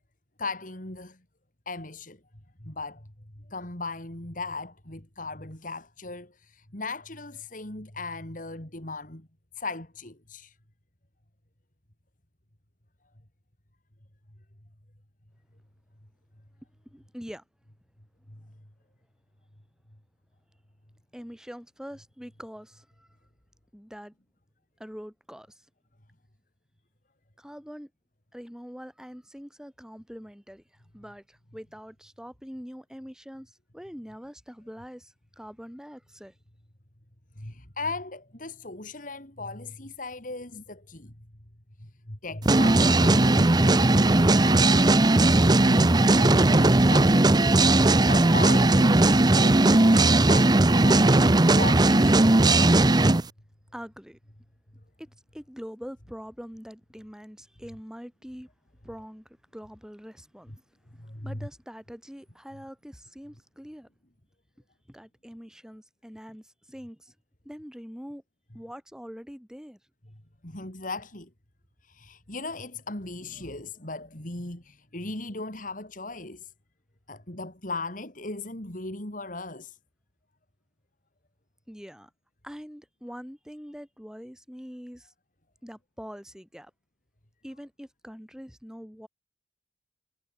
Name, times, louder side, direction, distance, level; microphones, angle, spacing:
voice 1, 0.4-1.2 1.7-2.2 2.6-3.1 3.4-9.3 9.6-10.6 18.3-18.4 37.4-41.2 41.8-45.1 45.5-47.7 48.1-52.3 61.0-61.5 70.4-71.3 71.8-76.5 77.1-79.8, left 2 dB, 50° left, 3.6 m, -37 dB
voice 2, 16.9-17.4 21.1-23.1 23.7-24.1 24.8-25.7 27.4-27.9 28.3-36.4 53.7-54.2 55.0-58.5 58.8-60.5 61.2-63.9 64.9-67.1 67.5-68.2 68.5-69.8 81.7-82.1 82.4-85.1 85.6-86.7 87.4-89.1, equal, 5° right, 5.1 m, -44 dB
sound 1, 42.5-53.2, right 2 dB, 25° right, 0.7 m, -18 dB
head